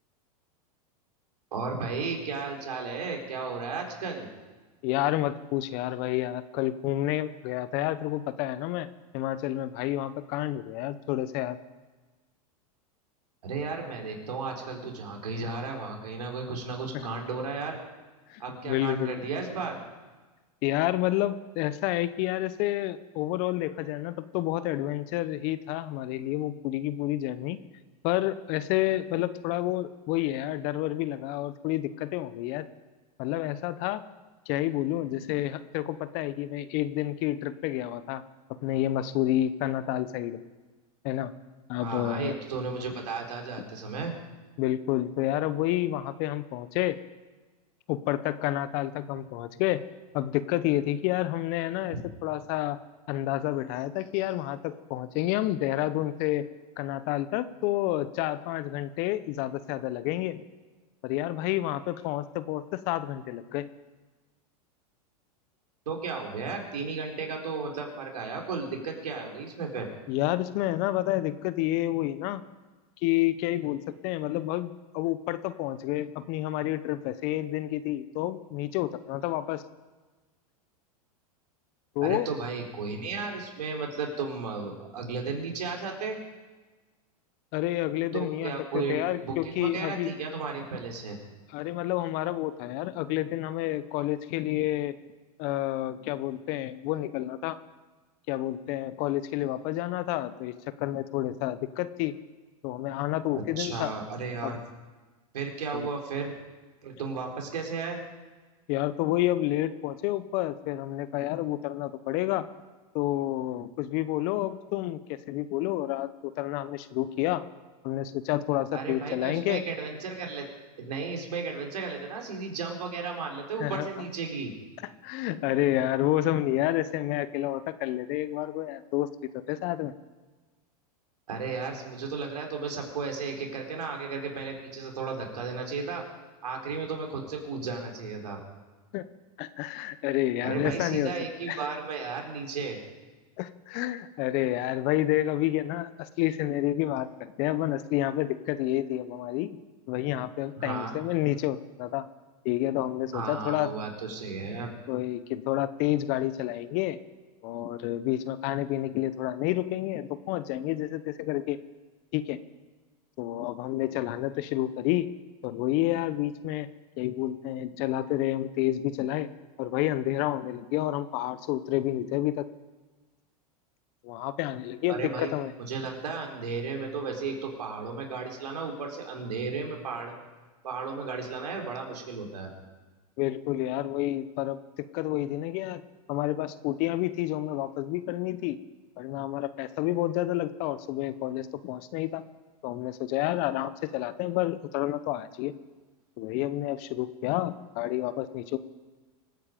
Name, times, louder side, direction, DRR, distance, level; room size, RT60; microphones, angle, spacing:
voice 1, 1.5-4.3 13.4-17.8 18.4-19.8 41.8-44.2 51.9-52.0 65.9-69.9 82.0-86.2 88.1-91.2 103.6-104.6 105.3-106.3 106.8-108.0 118.7-120.5 120.8-124.5 131.3-136.0 136.4-138.4 140.4-142.8 150.6-151.0 153.1-154.7 174.9-175.3 175.7-180.1 180.6-182.5, right 4 dB, 80° right, 2 dB, 4.0 m, -34 dB
voice 2, 4.8-8.9 9.1-11.6 16.9-17.2 18.3-19.2 20.6-27.6 28.0-32.7 33.2-34.0 34.5-38.2 38.6-40.4 41.0-41.3 41.7-42.3 44.6-47.0 47.9-49.8 50.1-52.8 53.1-56.5 56.8-60.4 61.0-63.7 70.1-72.4 73.0-79.6 81.9-82.3 87.5-90.1 91.5-95.0 95.4-97.6 98.3-102.1 102.6-103.9 104.4-104.5 105.7-105.9 108.7-112.5 112.9-117.4 117.8-119.6 123.6-123.9 125.0-129.1 129.3-129.9 138.9-139.1 139.4-141.1 141.5-141.6 143.4-149.5 149.9-152.0 152.4-153.7 154.9-157.0 157.4-161.6 162.1-162.4 163.2-165.1 165.4-166.7 167.0-169.3 169.6-172.4 174.0-175.5 183.2-184.6 184.9-185.8 186.1-188.6 189.0-192.2 192.6-195.5 196.2-198.6, left 15 dB, 50° left, 14 dB, 0.9 m, -29 dB
25.5 x 9.6 x 5.2 m, 1.3 s
hypercardioid pair, 110°, 20 cm